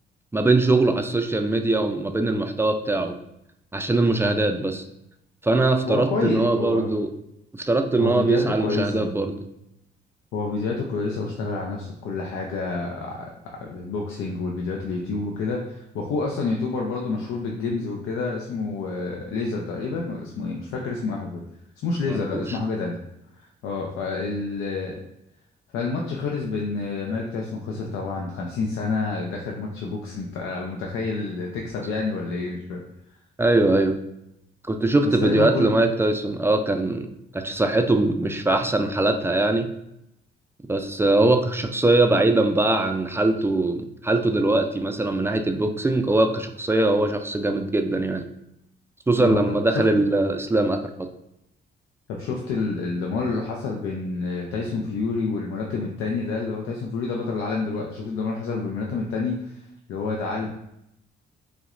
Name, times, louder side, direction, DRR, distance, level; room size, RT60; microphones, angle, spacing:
voice 1, 0.3-3.2 3.7-4.8 5.4-7.1 7.6-9.4 22.1-22.6 33.4-34.0 34.7-37.1 37.3-39.7 40.7-48.3 49.1-51.1, right 2 dB, 10° right, 5 dB, 0.3 m, -21 dB
voice 2, 5.8-6.9 8.0-9.1 10.3-13.3 13.6-21.4 21.8-23.0 23.3-25.0 25.7-32.8 35.0-35.7 49.2-49.8 52.1-60.5, left 4 dB, 85° left, 0 dB, 0.5 m, -28 dB
5.7 x 2.1 x 2.5 m, 0.82 s
cardioid pair, 90°, 20 cm